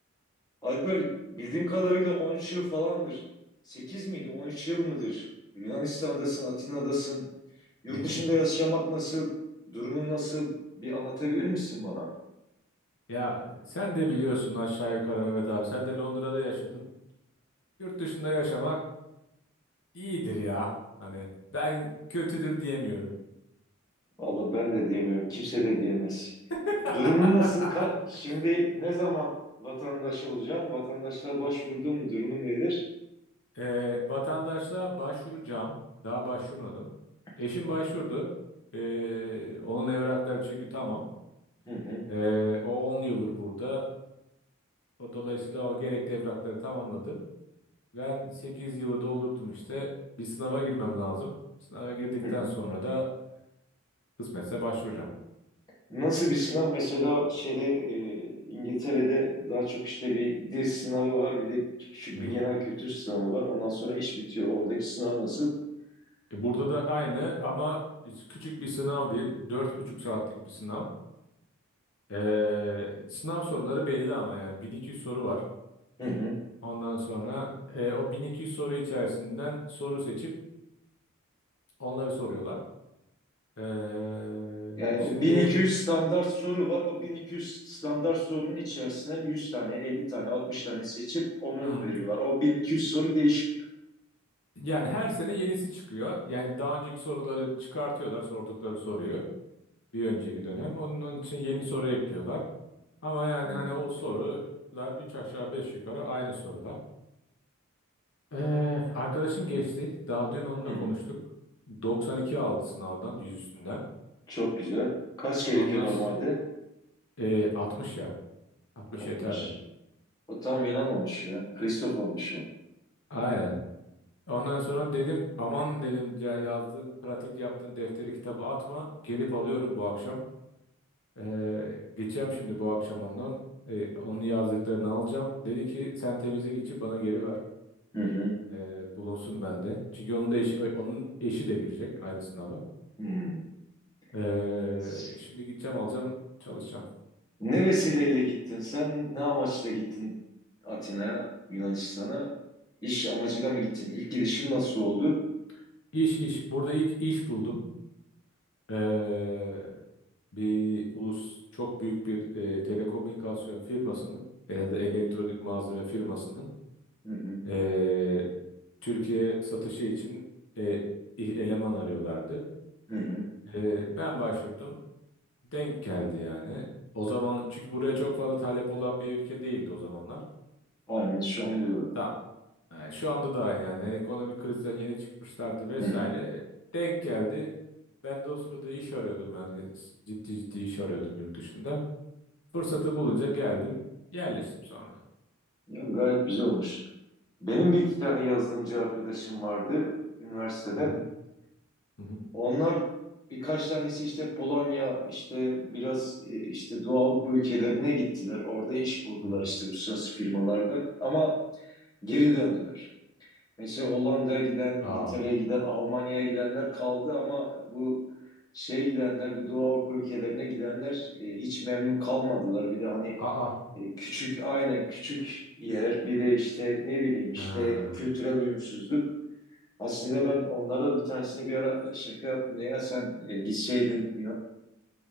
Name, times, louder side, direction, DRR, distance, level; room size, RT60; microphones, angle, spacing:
voice 1, 0.6-3.2 3.7-5.3 5.5-7.2 7.8-9.3 9.7-12.1 24.2-26.3 26.9-29.3 29.6-32.8 41.7-42.0 52.2-52.5 55.9-61.6 61.9-65.5 76.0-76.3 84.8-93.4 103.4-103.7 110.6-110.9 114.3-114.9 115.2-116.4 119.0-119.5 120.3-122.4 137.9-138.4 143.0-143.4 144.9-145.1 147.4-150.1 150.6-152.3 152.8-155.2 167.0-167.4 172.9-173.3 180.9-181.9 185.8-186.1 195.7-196.8 197.4-201.0 202.3-202.8 203.3-211.7 212.0-212.9 213.6-218.0 218.5-223.2 223.7-229.0 229.8-234.3, equal, 20° left, -5 dB, 1.2 m, -29 dB
voice 2, 13.1-16.9 17.8-18.8 19.9-20.7 21.0-23.1 26.7-26.9 27.6-27.9 33.5-35.7 36.0-36.9 37.4-38.3 38.7-41.0 42.1-43.8 45.0-47.2 47.9-49.9 50.2-51.3 51.7-53.1 54.2-55.1 62.1-62.4 66.3-67.8 68.3-70.2 70.4-70.8 72.1-75.4 76.6-80.3 81.8-82.5 83.6-84.8 85.1-85.5 91.6-91.9 94.6-99.2 99.9-102.4 103.0-104.4 104.7-106.7 108.3-111.0 111.7-113.8 115.5-115.9 117.2-118.1 118.9-119.5 123.1-123.6 124.3-130.2 131.2-133.4 133.7-137.4 138.5-142.6 144.1-146.1 146.4-146.8 155.9-157.6 158.7-159.7 160.3-164.2 164.5-166.5 167.4-168.2 168.8-170.2 170.6-170.8 171.2-172.4 173.5-174.7 175.5-176.6 176.9-180.2 181.9-182.1 182.7-186.4 186.7-187.5 188.0-191.8 192.5-193.8 194.1-194.9 200.8-201.0 202.0-202.2 209.2-209.5 214.8-215.1 223.2-223.5 227.4-228.0, equal, 65° left, -2 dB, 0.9 m, -32 dB
4.3 x 3.2 x 3.4 m, 0.87 s
head